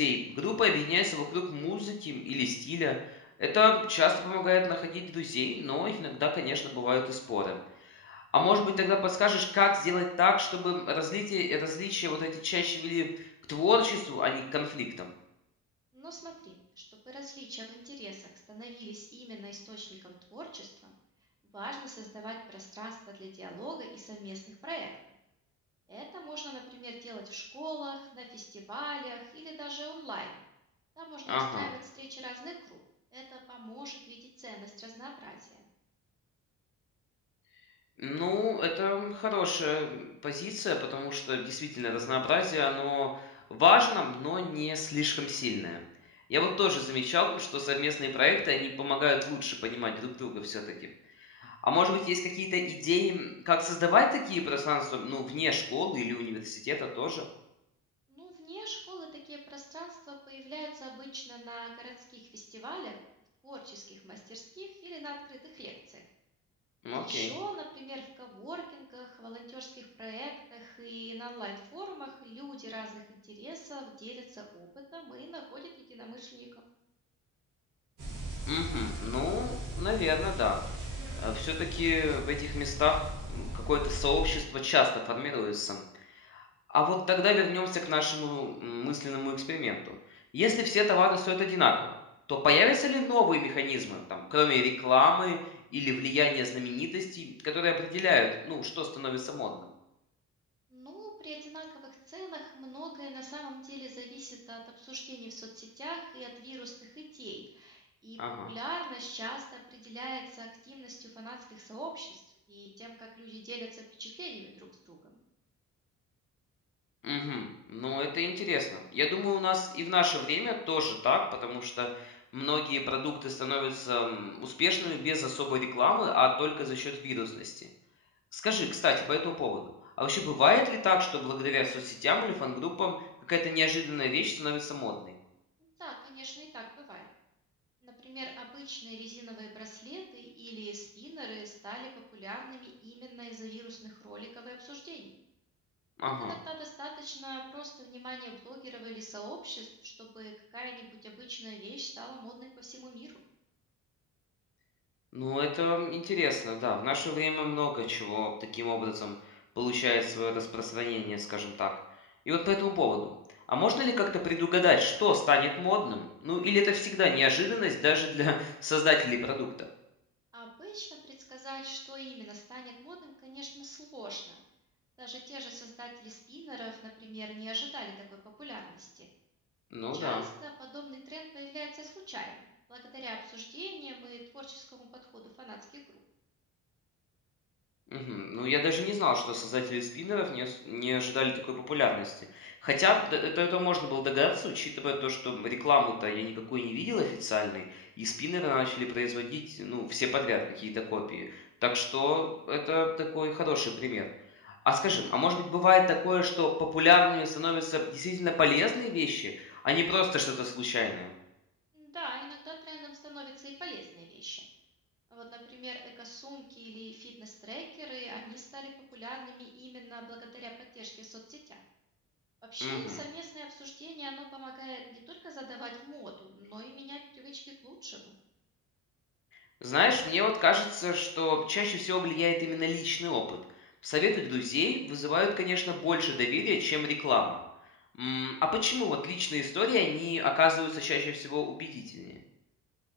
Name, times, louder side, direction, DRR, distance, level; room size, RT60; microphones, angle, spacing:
voice 1, 0.0-7.6 7.9-15.1 31.3-31.7 38.0-45.8 46.3-50.6 51.2-57.3 66.8-67.3 78.5-80.6 81.2-85.8 86.3-90.0 90.3-91.9 92.3-99.7 108.2-108.5 117.0-127.5 128.3-129.6 130.0-135.1 146.0-146.3 155.1-161.7 162.3-163.1 163.5-169.5 179.7-180.2 187.9-204.0 204.4-211.1 222.6-222.8 229.6-233.4 233.8-237.4 238.0-242.1, left 5 dB, 40° left, 4 dB, 0.4 m, -29 dB
voice 2, 15.9-20.9 21.5-24.9 25.9-30.4 31.0-32.8 33.1-35.6 58.1-63.0 63.4-66.0 66.9-76.5 100.7-108.2 108.4-112.2 112.5-115.2 135.8-137.1 137.8-145.2 146.0-153.1 170.3-174.4 175.0-179.1 179.9-184.9 185.1-185.8 211.7-214.4 215.1-221.6 222.5-228.1, right 1 dB, 15° right, 0 dB, 0.5 m, -44 dB
sound 1, 78.0-84.4, right 1 dB, 85° right, 0.9 m, -37 dB
2.6 x 2.0 x 2.4 m, 0.82 s
cardioid pair, 90°, 30 cm